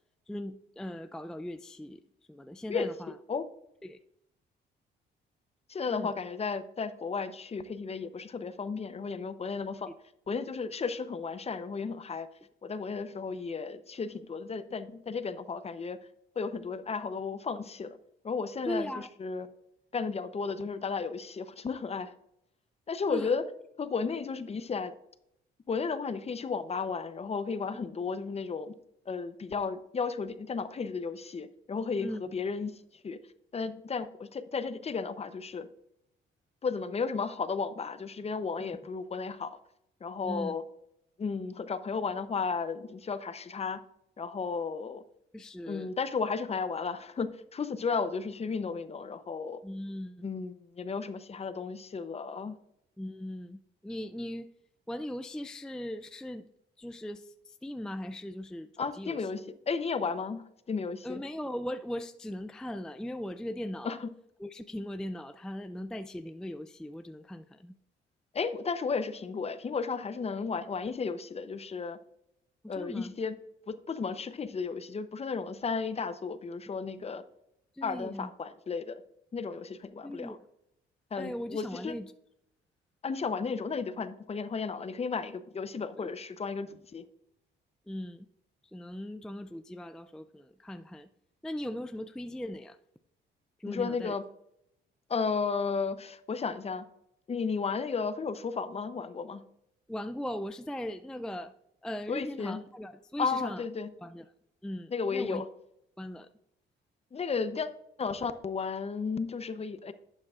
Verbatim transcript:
就是呃搞一搞乐器什么的。现在的话，哦，对，现在的话，感觉在在国外去 K T V 也不是特别方便，然后也没有国内那么方，国内就是设施很完善，然后也很嗨。我在国内的时候也去的挺多的，在在在这边的话，感觉会有很多爱好都放弃了。然后我现在就是干的比较多的就是打打游戏，我真的很爱。但是我觉得和国内就是比起来，国内的话你可以去网吧玩，然后可以玩很多就是那种呃比较要求电脑配置的游戏，然后可以和别人一起去。但是在在在这这边的话，就是不怎么没有什么好的网吧，就是这边网也不如国内好。然后嗯，和找朋友玩的话需要卡时差，然后就是嗯，但是我还是很爱玩了。除此之外，我就是去运动运动，然后嗯嗯，也没有什么其他的东西了。嗯，你你玩的游戏是是就是 Steam 吗？还是就是主啊机游，Steam 游戏？戏？哎，你也玩吗？Steam 游呃，戏？没有，我我是只能看了，因为我这个电脑我是苹果电脑，它能带起零个游戏，我只能看看。哎，但是我也是苹果，哎，苹果上还是能玩玩一些游戏的，就是呃一这样吗？些不不怎么吃配置的游戏，就不是那种三 A 大作，比如说那个《艾尔登法对环》之类的那种游戏是肯定玩不了。对，哎，嗯，我就我其实想玩那种。啊，你想玩那种，那你得换换电换电脑了。你可以买一个游戏本，或者是装一个主机。嗯，只能装个主机吧，到时候可能看看。那你有没有什么推荐的呀？苹你果电脑带。说那个，呃，我想一下，你你玩那个《分手厨房》吗？玩过吗玩过，我是在那个呃任天堂？Switch 那个 Switch 啊，对上对，玩的。嗯，那个我也那我也有。关了。那个电脑上玩就是可以，哎，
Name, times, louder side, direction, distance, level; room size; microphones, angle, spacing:
voice 1, 0.3-2.0 2.3-3.1 3.8-4.0 5.9-6.1 18.6-19.1 23.1-23.3 32.0-32.2 38.6-38.7 40.2-40.5 45.3-45.9 49.6-50.3 53.0-54.5 54.9-56.5 56.8-59.3 61.0-64.0 64.4-67.7 72.6-73.2 77.7-78.3 80.0-80.4 81.1-82.1 86.0-86.1 87.9-88.3 88.7-91.1 91.4-92.8 93.6-94.2 99.9-101.5 101.8-103.6 104.0-104.2 104.6-105.4 106.0-106.3, left 1 dB, 5° left, 0.3 m, -39 dB
voice 2, 5.7-9.9 10.3-12.3 12.6-16.0 16.4-18.0 18.2-19.5 19.9-22.1 22.9-23.4 23.8-24.9 25.7-28.7 29.1-32.7 33.0-33.2 33.5-35.7 36.6-39.6 40.0-40.6 41.2-43.8 44.2-45.0 45.7-49.6 50.2-52.5 58.8-59.4 59.7-61.2 63.8-64.1 68.3-72.0 72.7-73.4 73.7-77.2 77.8-79.0 79.3-80.4 81.1-81.9 83.0-87.0 93.6-94.2 95.1-96.9 97.3-99.4 102.1-102.6 103.2-103.9 104.9-105.5 107.1-107.7 108.0-109.9, left 5 dB, 30° left, 0.7 m, -34 dB
11.5 x 7.3 x 2.4 m
cardioid pair, 90°, 20 cm